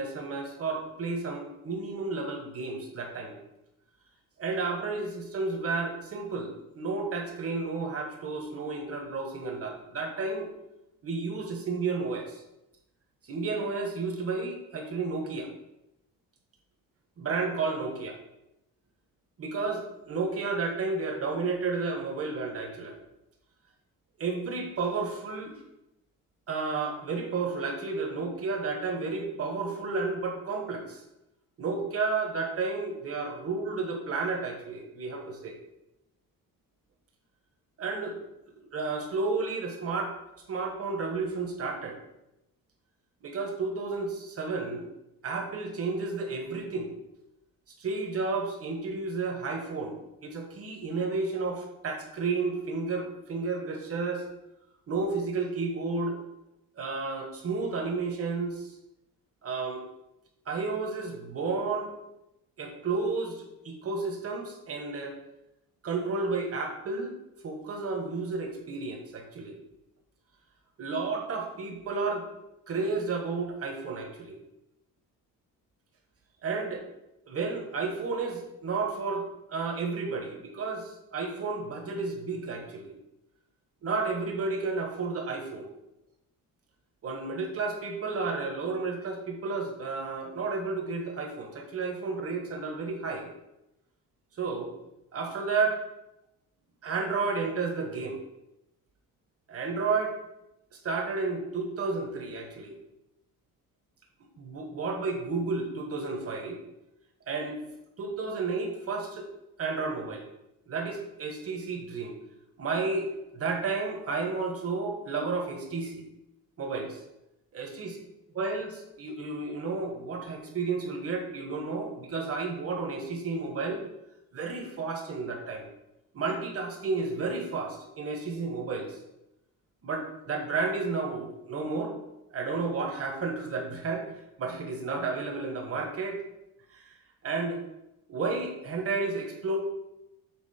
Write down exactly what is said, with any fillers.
S M S or play some minimum level games that time. And operating systems were simple, no touch screen, no app stores, no internet browsing and all. That time we used Symbian O S. Symbian O S used by actually Nokia, brand called Nokia. Because Nokia that time they are dominated the mobile brand actually. Every powerful, uh, very powerful. Actually, the Nokia that time very powerful and but complex. Nokia that time they are ruled the planet actually. We have to say, and uh, slowly the smart smartphone revolution started because two thousand seven Apple changes the everything. Steve Jobs introduced the iPhone. It's a key innovation of touchscreen, finger finger gestures, no physical keyboard, uh, smooth animations. Um, iOS is born a closed ecosystems and uh, controlled by Apple. Focus on user experience actually. Lot of people are crazed about iPhone actually, and when iPhone is not for uh, everybody because iPhone budget is big actually. Not everybody can afford the iPhone. One middle class people or uh, lower middle class people are uh, not able to get the iPhones. Actually, iPhone rates and are very high. So after that, Android enters the game. Android started in two thousand three actually, bo- bought by Google two thousand five, and two thousand eight first Android mobile, that is H T C Dream. My that time I am also lover of H T C mobiles. H T C mobiles, you, you, you know what experience you will get, you don't know because I bought on H T C mobile very fast in that time. Multitasking is very fast in H T C mobiles, but that brand is now no more. I don't know what happened to that brand, but it is not available in the market. And why Android is explo-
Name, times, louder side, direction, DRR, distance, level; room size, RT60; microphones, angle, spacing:
voice 1, 0.0-3.3 4.4-10.5 11.0-12.4 13.3-15.5 17.2-18.2 19.4-23.0 24.2-25.5 26.5-31.0 31.6-35.6 37.8-38.2 38.6-40.1 40.5-42.0 43.2-44.9 45.2-46.9 47.8-50.0 50.2-54.2 54.9-56.2 56.8-58.7 59.4-59.8 60.5-61.9 62.6-65.2 65.8-67.1 67.4-69.6 70.8-72.3 72.7-74.4 76.4-76.8 77.3-82.9 83.8-85.7 87.0-93.3 94.4-94.7 95.1-95.8 96.8-98.2 99.5-100.2 100.7-102.8 104.4-106.6 107.3-107.6 108.0-109.3 109.6-110.2 110.7-112.1 112.6-113.1 113.3-116.1 116.6-117.0 117.5-118.0 118.3-123.8 124.3-125.7 126.1-129.0 129.8-131.9 132.3-134.1 134.4-136.2 136.7-136.9 137.2-137.6 138.1-139.6, right 4 dB, 40° right, 2 dB, 1.3 m, -32 dB
7.5 x 4.1 x 4.2 m, 0.89 s
cardioid pair, 145°, 35 cm